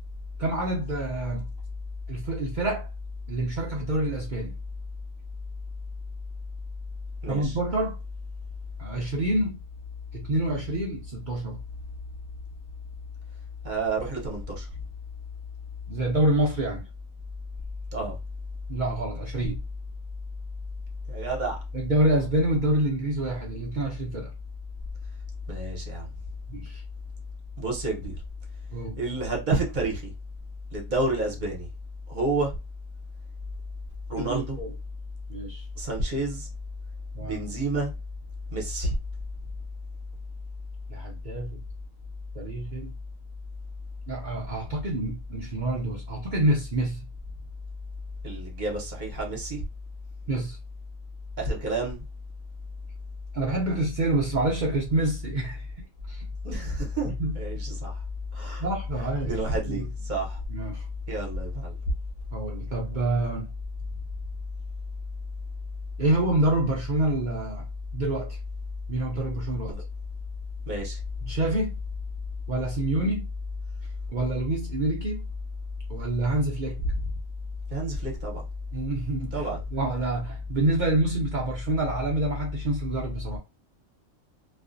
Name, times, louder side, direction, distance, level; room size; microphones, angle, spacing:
voice 1, 0.4-1.5 2.1-2.9 3.3-4.5 7.3-8.0 8.8-9.6 10.1-11.6 15.9-16.9 18.7-19.6 21.7-24.3 26.5-26.8 28.7-29.0 34.1-34.7 35.3-35.6 37.1-37.5 40.9-41.6 42.3-42.9 44.1-47.0 50.3-50.6 53.3-55.7 56.1-56.3 57.0-57.4 58.6-59.9 60.5-60.9 62.3-63.5 66.0-67.7 67.9-68.4 68.9-69.8 71.2-71.8 72.5-73.3 74.1-75.3 75.9-76.8 78.7-83.4, right 1 dB, 70° right, 0.4 m, -27 dB
voice 2, 7.2-7.5 13.6-14.7 17.9-18.2 21.1-21.6 25.5-26.1 27.6-28.2 29.0-30.1 30.7-31.7 32.1-32.6 34.1-34.6 35.8-36.5 37.2-37.9 38.5-38.9 48.2-49.6 51.4-52.0 56.4-57.9 58.3-58.6 59.2-60.4 61.1-61.8 69.7-69.8 70.7-71.0 77.7-78.4 79.3-79.6, right 2 dB, 45° right, 0.7 m, -29 dB
2.4 x 2.1 x 2.5 m
omnidirectional pair, 1.4 m